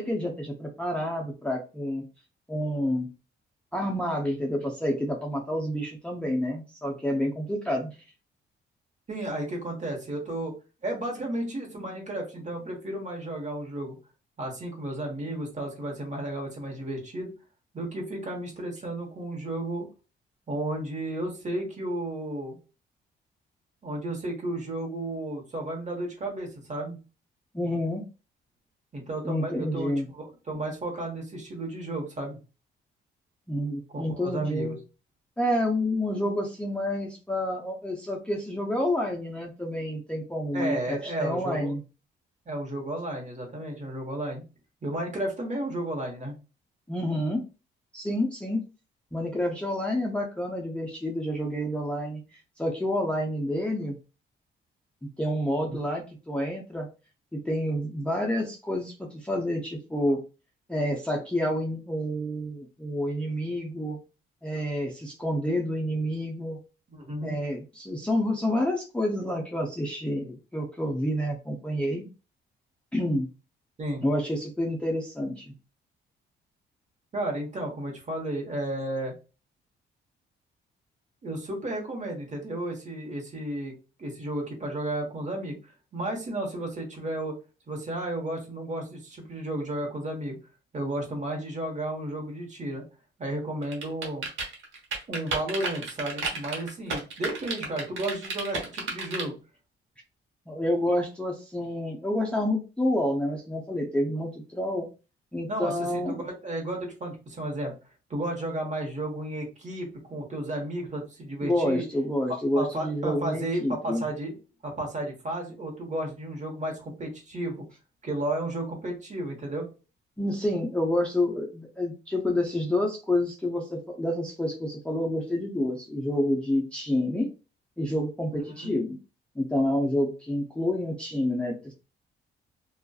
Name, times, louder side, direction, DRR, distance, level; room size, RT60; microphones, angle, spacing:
voice 1, 0.0-2.0 2.5-3.1 3.7-7.9 27.5-28.0 29.2-30.1 33.5-34.8 35.4-41.8 46.9-47.4 47.9-48.6 49.1-54.0 55.0-56.9 57.3-60.2 60.7-64.0 64.4-66.6 67.2-72.1 72.9-73.3 74.0-75.5 100.5-104.9 105.3-106.3 111.4-114.1 120.2-127.3 127.8-129.0 129.4-131.7, left 1 dB, 5° left, -1 dB, 0.5 m, -28 dB
voice 2, 9.1-10.5 10.8-13.9 14.4-17.3 17.7-19.9 20.5-22.6 23.8-27.0 28.9-32.4 33.9-34.7 40.5-41.7 42.5-44.4 44.8-46.3 55.7-56.0 66.9-67.3 73.8-74.0 77.1-79.1 81.2-83.7 84.0-85.6 85.9-87.4 87.7-90.4 90.7-92.8 93.2-94.3 95.1-99.3 105.5-107.7 108.1-111.8 112.3-114.4 114.6-117.6 118.0-119.7 128.5-128.7, right 1 dB, 35° right, 1 dB, 1.1 m, -33 dB
sound 1, 93.6-99.2, right 4 dB, 75° right, 1.0 m, -31 dB
2.5 x 2.3 x 2.3 m, 0.32 s
cardioid pair, 90°, 20 cm